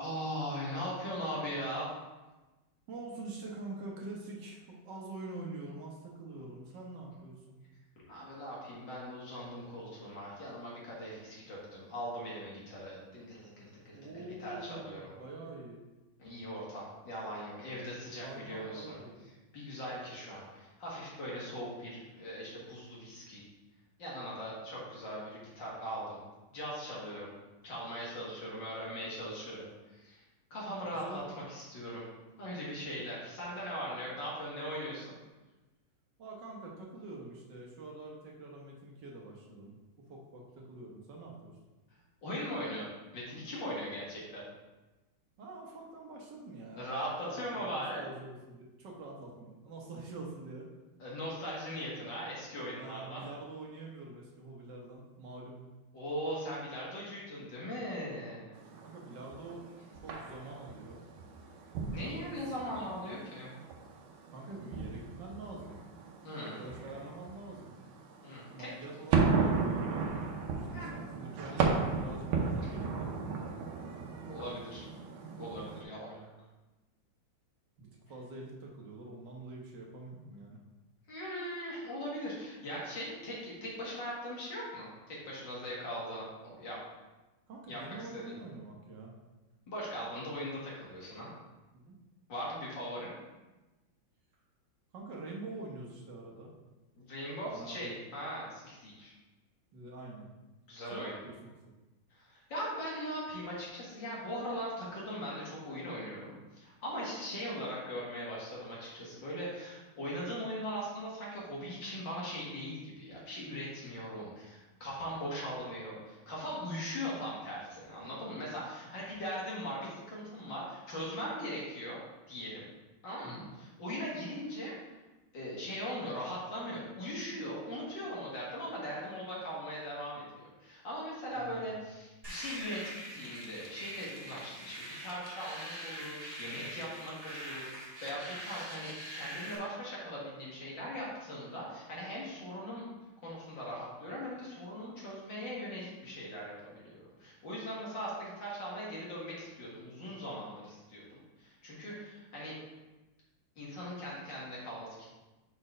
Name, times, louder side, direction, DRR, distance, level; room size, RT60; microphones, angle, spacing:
voice 1, 0.0-1.9 8.1-15.1 16.2-19.0 19.5-23.4 24.0-26.2 26.5-27.3 27.6-30.2 30.5-32.1 32.4-35.1 42.2-44.4 46.8-48.0 51.0-53.2 55.9-58.5 61.9-63.5 66.2-66.6 68.2-68.7 70.7-70.9 74.3-74.9 75.4-76.3 81.1-86.8 87.7-88.4 89.7-91.3 92.3-93.1 97.0-99.1 100.7-101.1 102.1-122.0 122.3-122.7 123.0-124.7 125.3-142.9 143.2-152.6 153.6-155.1, equal, 65° left, -5 dB, 2.5 m, -40 dB
voice 2, 2.9-7.6 13.9-15.8 18.2-19.2 30.9-31.4 36.2-41.5 45.4-46.8 47.2-50.7 52.7-55.6 58.8-59.6 59.9-61.0 62.1-62.3 62.7-63.2 64.3-65.7 66.4-67.7 68.5-70.2 70.5-73.4 77.8-80.6 87.5-89.1 91.7-91.9 94.9-96.6 97.5-98.0 99.7-100.3 100.9-101.5 123.2-123.5 131.4-131.9, right 2 dB, 65° right, -1 dB, 1.6 m, -46 dB
fireworks in badgastein, 58.5-75.8, right 4 dB, 85° right, 1.6 m, -35 dB
sound 1, 132.2-139.6, equal, 20° right, 1.4 m, -43 dB
5.3 x 4.4 x 4.9 m, 1.1 s
omnidirectional pair, 2.2 m